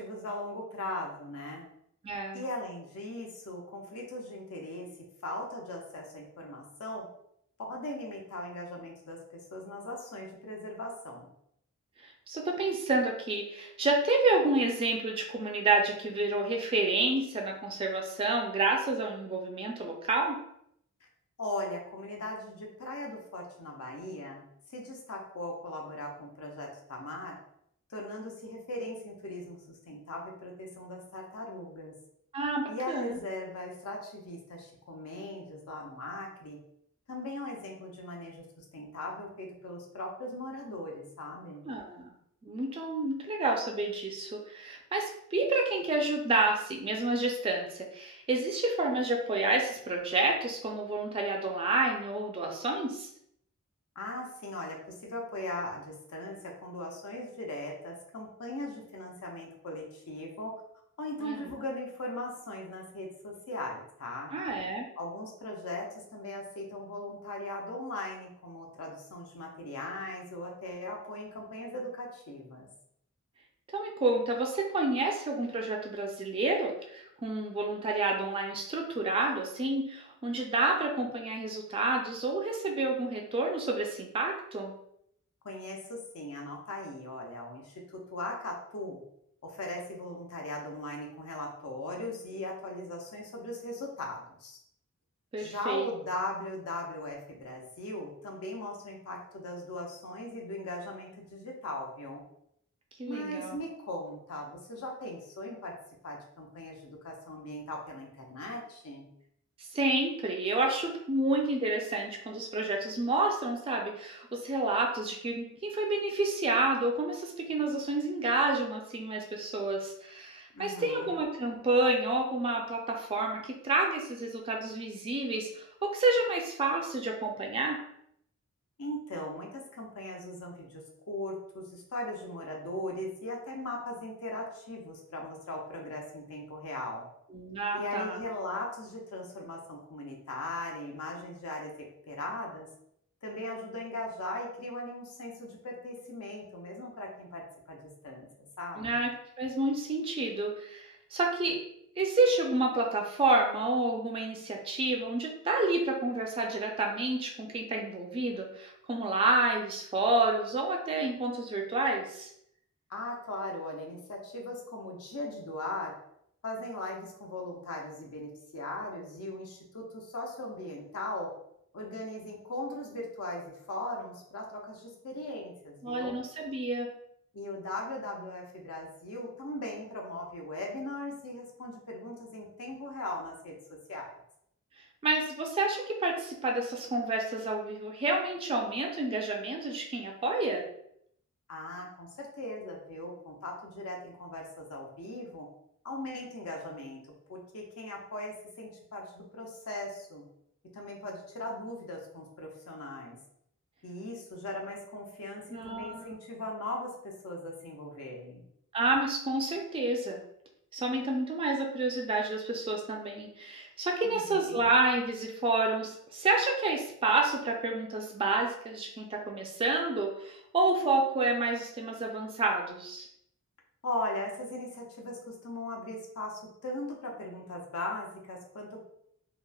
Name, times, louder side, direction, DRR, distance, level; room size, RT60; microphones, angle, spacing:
voice 1, 0.0-1.6 2.3-4.9 5.2-7.1 7.6-11.3 21.4-24.4 24.7-27.4 27.9-31.9 32.7-36.6 37.1-41.7 54.0-54.8 55.0-60.5 61.0-64.3 65.0-72.7 85.4-87.8 88.1-89.0 89.4-94.6 95.4-102.2 103.1-105.7 106.0-109.1 120.5-121.1 128.8-130.8 131.1-137.1 137.7-141.7 142.1-142.7 143.2-148.3 148.6-149.0 162.9-165.9 166.4-171.3 171.7-176.2 177.3-183.5 183.9-184.1 191.5-195.5 195.8-197.0 197.3-200.2 200.7-203.2 203.8-208.4 214.0-214.6 223.8-228.8, left 1 dB, 90° left, 1 dB, 0.6 m, -39 dB
voice 2, 2.0-2.4 12.0-20.5 32.3-33.2 41.7-42.1 42.4-53.1 61.2-61.5 64.3-64.9 73.7-84.7 95.3-95.9 103.0-103.6 109.7-127.8 137.3-138.2 148.8-151.6 152.0-162.3 175.8-176.9 185.0-190.7 205.5-206.0 208.7-210.2 210.7-223.1, right 2 dB, 25° right, 1 dB, 0.3 m, -29 dB
2.9 x 2.0 x 2.2 m, 0.71 s
head